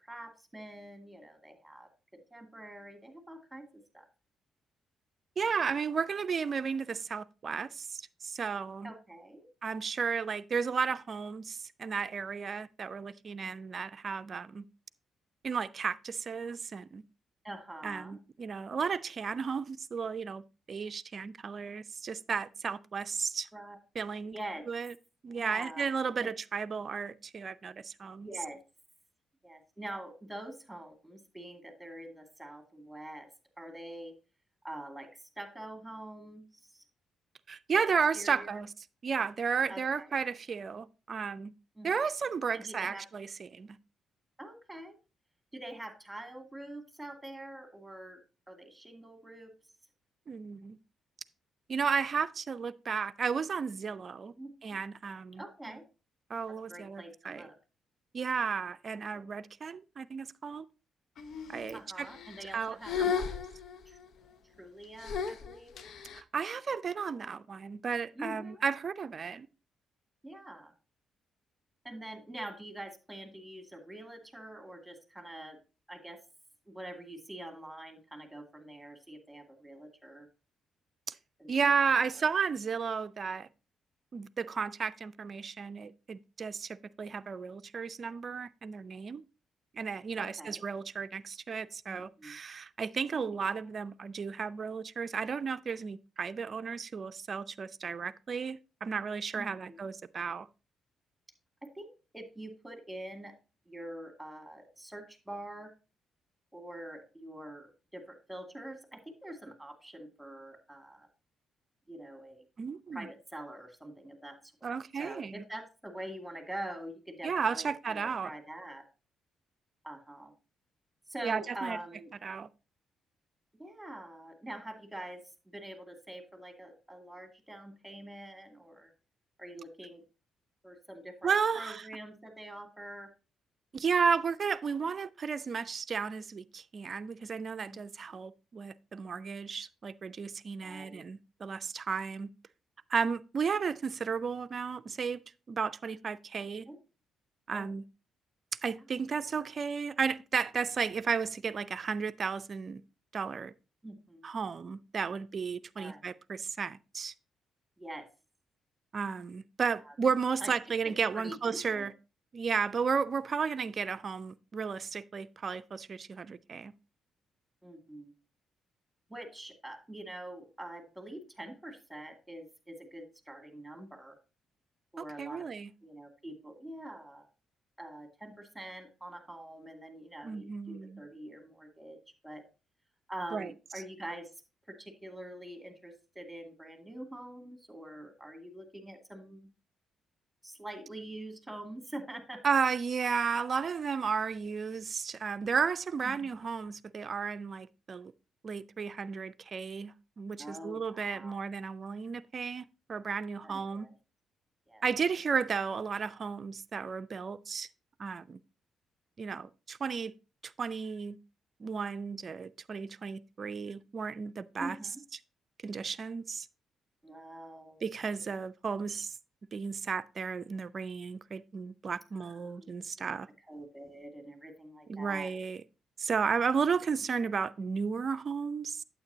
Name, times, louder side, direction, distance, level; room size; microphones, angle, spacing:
voice 1, 0.0-1.9 2.3-3.7 3.9-4.1 8.8-9.5 13.4-13.5 17.4-18.2 23.5-23.8 24.3-24.6 25.4-25.9 26.2-26.3 28.2-28.6 29.4-33.3 33.6-34.1 34.6-36.8 37.7-37.8 38.1-38.6 39.7-40.2 41.8-41.9 42.5-43.1 44.4-45.0 45.5-48.2 48.5-49.5 54.4-54.5 55.3-55.8 56.5-57.5 59.1-59.2 61.7-63.4 63.9-64.0 64.6-65.7 68.2-68.6 70.2-70.7 71.8-75.6 75.9-76.2 76.7-80.3 81.4-82.0 90.2-90.6 91.9-92.4 93.1-93.4 99.3-99.8 101.6-101.9 102.1-103.4 103.7-105.7 106.5-111.1 111.9-112.4 112.9-118.9 119.8-120.3 121.1-122.1 123.6-128.9 129.4-130.0 130.6-131.3 131.6-133.1 137.6-137.8 138.1-138.2 140.6-141.0 146.7-146.8 147.5-147.7 149.4-149.5 153.8-154.3 155.8-156.1 157.8-158.1 159.9-160.0 160.4-160.5 160.8-161.9 167.6-168.1 169.1-174.2 174.9-175.5 175.8-177.3 177.8-182.0 182.2-182.5 183.1-184.3 184.7-189.5 190.4-192.4 196.0-196.1 200.4-201.5 203.4-203.9 204.7-204.8 214.6-215.0 217.0-217.8 222.2-222.7 223.5-225.3, right 1 dB, 10° right, 2.3 m, -45 dB
voice 2, 5.4-8.9 9.6-14.6 15.4-17.0 17.8-20.4 20.7-23.5 24.0-24.4 24.7-24.9 25.2-28.3 37.5-38.7 39.0-41.5 41.8-43.8 50.3-50.8 51.7-54.3 54.6-55.8 56.3-57.5 58.1-60.7 61.5-62.1 62.4-63.1 66.1-69.5 81.1-81.2 81.5-83.5 84.1-89.2 89.7-100.5 112.6-113.1 114.6-115.4 117.2-118.3 121.2-121.8 122.2-122.5 131.2-131.9 133.7-142.3 142.9-145.2 145.5-146.7 147.5-147.8 148.6-152.8 153.1-153.5 154.2-157.1 158.9-161.9 162.3-166.7 175.0-175.7 180.2-181.0 183.3-183.5 192.4-198.1 198.4-203.9 204.8-207.7 208.0-208.4 209.2-210.1 210.4-211.2 211.6-214.8 215.6-216.5 217.8-219.1 219.5-223.3 224.9-225.6 226.0-228.8, right 6 dB, 50° right, 0.4 m, -33 dB
sound 1, 61.2-61.7 62.1-62.5 62.8-64.0 65.0-66.2, left 6 dB, 65° left, 0.7 m, -35 dB
8.8 x 8.0 x 2.8 m
hypercardioid pair, 45°, 0 cm